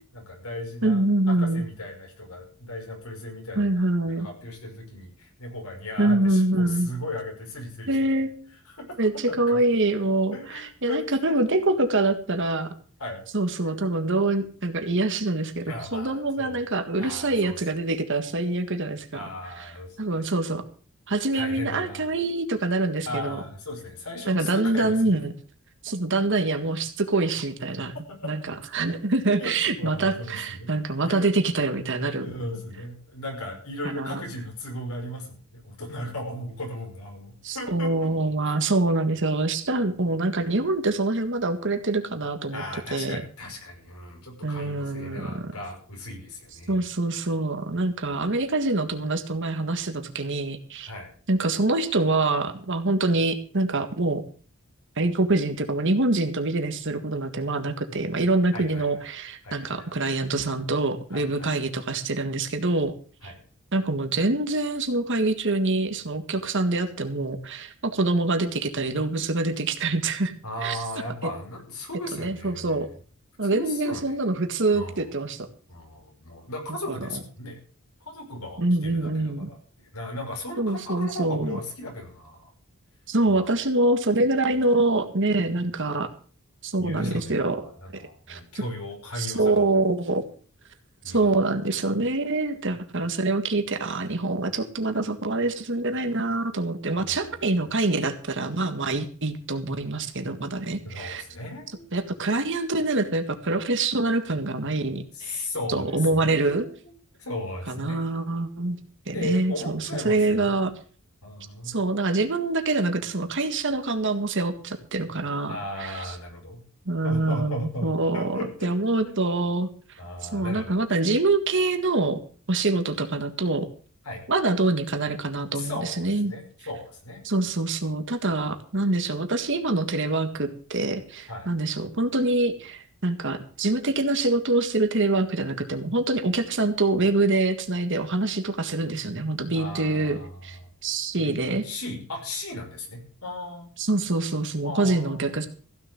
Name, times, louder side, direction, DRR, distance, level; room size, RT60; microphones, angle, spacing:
voice 1, 0.1-3.9 4.2-8.0 8.7-9.0 9.3-9.6 10.3-11.0 13.0-13.2 13.6-13.7 15.7-16.6 17.0-17.6 19.1-20.3 21.3-22.1 23.1-25.0 28.1-28.5 29.3-29.5 29.8-30.7 31.1-31.3 32.2-38.1 42.5-46.8 48.0-48.4 50.9-51.1 58.5-59.0 59.4-60.0 61.1-61.7 63.2-63.4 70.4-72.9 73.4-74.2 74.7-75.0 75.7-77.6 78.1-79.6 79.9-82.5 83.3-83.6 86.8-89.7 91.0-91.5 97.0-97.3 100.8-101.9 105.1-106.9 107.2-108.0 109.1-110.5 111.2-111.7 115.5-116.6 117.0-118.7 119.0-119.1 120.0-120.9 124.0-124.2 125.5-127.2 131.3-131.5 139.5-140.7 141.2-141.3 141.6-143.7 144.6-145.4, left 1 dB, 90° left, 1 dB, 5.7 m, -36 dB
voice 2, 0.8-1.6 3.6-4.3 6.0-6.9 7.9-8.5 9.0-10.3 10.8-12.7 13.3-19.2 19.6-19.7 20.0-20.6 21.1-23.4 24.3-25.3 25.8-27.9 28.2-32.3 33.9-34.2 37.4-42.6 42.9-43.2 44.4-45.5 46.7-50.9 51.3-54.2 55.0-62.9 63.2-63.3 63.7-70.3 70.6-70.8 72.1-72.9 73.4-75.5 76.9-77.0 78.6-79.5 80.6-81.6 83.1-86.1 86.6-87.6 87.9-88.0 88.3-88.4 89.2-90.2 91.0-101.2 101.9-106.7 107.7-108.8 109.0-110.7 111.7-116.1 116.8-119.7 120.3-122.2 122.5-123.7 124.3-126.3 127.2-140.6 140.8-141.6 143.8-145.5, right 2 dB, 60° right, 8 dB, 1.7 m, -25 dB
15.0 x 6.9 x 7.6 m, 0.43 s
head